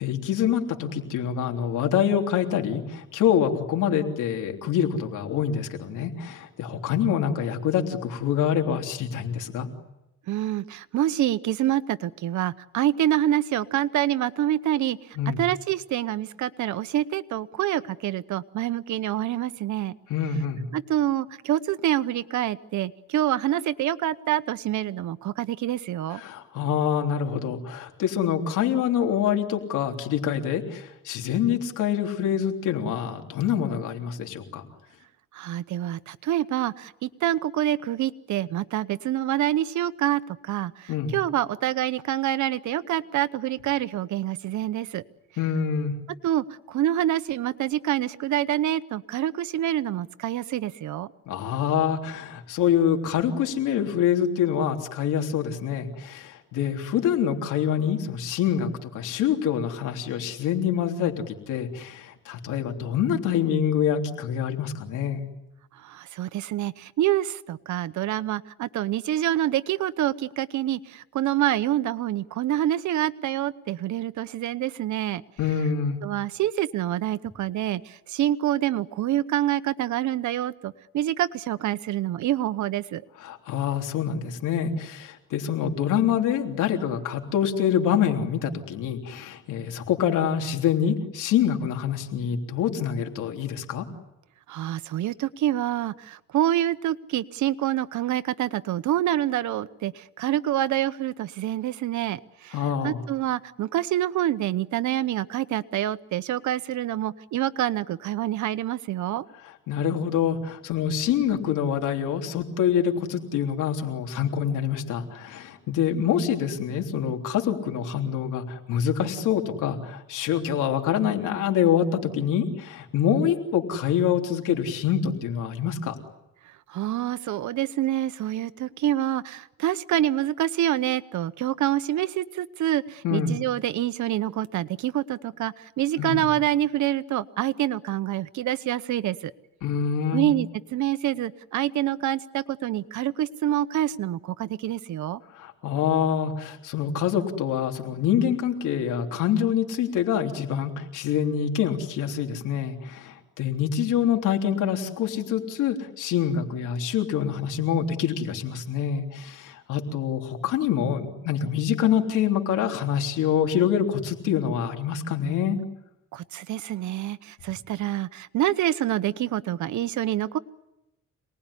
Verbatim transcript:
え、行き詰まった時っていうのが、あの、話題を変えたり、今日はここまでって区切ることが多いんですけどね。で、他にもなんか役立つ工夫があれば知りたいんですが。うん、もし行き詰まった時は相手の話を簡単にまとめたり、うん。新しい視点が見つかったら教えてと声をかけると前向きに終われますね。うんうん。あと、共通点を振り返って今日は話せてよかったと締めるのも効果的ですよ。ああ、なるほど。で、その会話の終わりとか切り替えで、自然に使えるフレーズっていうのはどんなものがありますでしょうか？ああ、では例えば一旦ここで区切ってまた別の話題にしようかとか、うん。今日はお互いに考えられてよかったと振り返る表現が自然です。うーん。あと、この話また次回の宿題だねと軽く締めるのも使いやすいですよ。ああ、そういう軽く締めるフレーズっていうのは使いやすそうですね。で、普段の会話にその神学とか宗教の話を自然に混ぜたい時って、例えばどんなタイミングやきっかけがありますかね？ああ、そうですね。ニュースとかドラマ、あと日常の出来事をきっかけに、この前読んだ本にこんな話があったよって触れると自然ですね。うーん。あとは親切の話題とかで、信仰でもこういう考え方があるんだよと短く紹介するのもいい方法です。ああ、そうなんですね。で、そのドラマで誰かが葛藤している場面を見た時に、えーそこから自然に神学の話にどうつなげるといいですか？ああ、そういう時は、こういう時、信仰の考え方だとどうなるんだろうって軽く話題を振ると自然ですね。ああとあ。は、昔の本で似た悩みが書いてあったよって紹介するのも違和感なく会話に入れますよ。なるほど。その神学の話題をそっと入れるコツっていうのが、その参考になりました。で、もしですね、その家族の反応が難しそうとか、宗教はわからないなーで終わった時に、もう一歩会話を続けるヒントっていうのはありますか？ああ、そうですね。そういう時は、確かに難しいよねと共感を示しつつ、日うん、常で印象に残った出来事とか、身近な話うん。題に触れると相手の考えを引き出しやすいです。うー無理にん。説明せず、相手の感じたことに軽く質問を返すのも効果的ですよ。ああ、その家族とは、その人間関係や感情についてが一番自然に意見を聞きやすいですね。で、日常の体験から少しずつ神学や宗教の話もできる気がしますね。あと、他にも何か身近なテーマから話を広げるコツっていうのはありますかね？コツですね。そしたら、なぜその出来事が印象に残っ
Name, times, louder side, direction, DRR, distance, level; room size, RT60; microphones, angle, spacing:
voice 1, 0.0-9.7 15.2-15.4 20.1-20.7 26.2-34.6 40.9-41.1 45.4-46.0 51.3-65.3 75.4-76.0 83.2-93.8 102.5-103.0 109.7-126.0 133.0-133.3 136.0-136.3 139.6-140.3 145.3-165.6, left 9 dB, 90° left, 3 dB, 3.4 m, -26 dB
voice 2, 10.3-19.9 20.7-26.2 35.3-45.0 46.2-51.1 65.7-75.2 76.0-83.0 94.5-109.3 126.4-139.3 140.1-145.2 166.1-170.4, right 12 dB, 70° right, 13 dB, 1.0 m, -26 dB
27.0 x 19.5 x 9.9 m, 0.90 s
cardioid pair, 90°, 30 cm